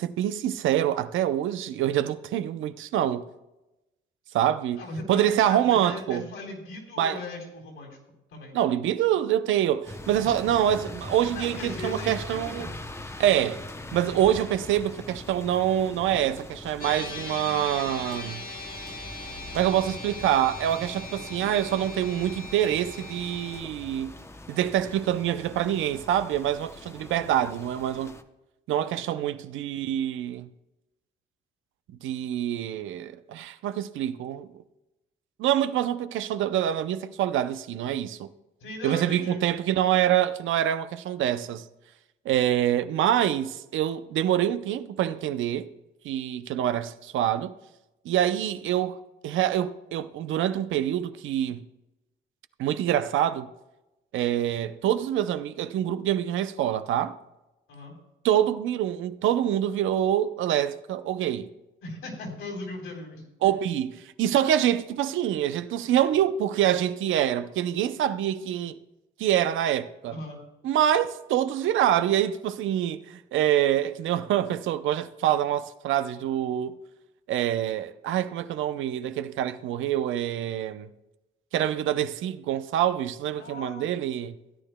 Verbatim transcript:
Ser bem sincero, até hoje eu ainda não tenho muitos, não, sabe? Ah, você Poderia ser tem. Mas é, é só romântico, libido ou mas. é, tipo, romântico também? Não, libido eu tenho. Mas é só. Não, é só- hoje em dia eu entendo que é uma questão. É. Mas hoje eu percebo que a questão não, não é essa. A questão é mais uma. Como é que eu posso explicar? É uma questão tipo assim, ah, eu só não tenho muito interesse de, de ter que estar explicando minha vida pra ninguém, sabe? É mais uma questão de liberdade, não é mais um, não é uma questão muito de, de, como é que eu explico? Não é muito mais uma questão da, da- da minha sexualidade em si, não é isso. Sim, Eu não, eu percebi com o entendi. tempo que não era, que não era uma questão dessas. É, mas eu demorei um tempo para entender que, que eu não era sexuado. E aí eu, re- eu, eu durante um período que muito engraçado, é, todos os meus amigos, eu tinha um grupo de amigos na escola, tá? Aham. Todo, virou- um- todo mundo virou lésbica ou gay. Todos os grupos de amigos. Ou bi. E só que a gente, tipo assim, a gente não se reuniu porque a gente era, porque ninguém sabia quem que era na época. Aham. Mas todos viraram. E aí, tipo assim, é, que nem uma pessoa gosta de falar umas frases do. É, ai, como é que é o nome daquele cara que morreu? É, que era amigo da Desi Gonçalves, tu lembra quem é o nome dele?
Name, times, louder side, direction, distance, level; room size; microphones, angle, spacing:
voice 1, 0.0-3.3 4.3-4.8 5.1-6.2 7.0-7.2 8.5-12.7 13.2-13.6 13.9-18.4 19.5-24.2 24.5-28.2 28.7-30.5 32.0-34.6 35.4-38.3 38.8-41.6 42.3-45.7 46.0-47.5 48.0-49.0 49.2-51.6 52.6-53.5 54.1-57.2 58.2-61.5 63.4-68.8 69.2-70.1 70.6-76.8 77.3-80.9 81.5-84.4, right 11 dB, 80° right, 0.6 m, -26 dB
voice 2, 4.8-8.0 8.3-8.5 11.3-12.8 28.8-29.4 38.6-39.4 57.7-57.9 61.8-63.2 70.1-70.4 83.4-83.9, left 2 dB, 80° left, 3.8 m, -38 dB
sound 1, 9.8-28.2, left 2 dB, 15° left, 0.7 m, -42 dB
sound 2, 16.8-23.6, left 2 dB, 45° left, 1.6 m, -40 dB
16.5 x 9.8 x 2.2 m
cardioid pair, 90°, 20 cm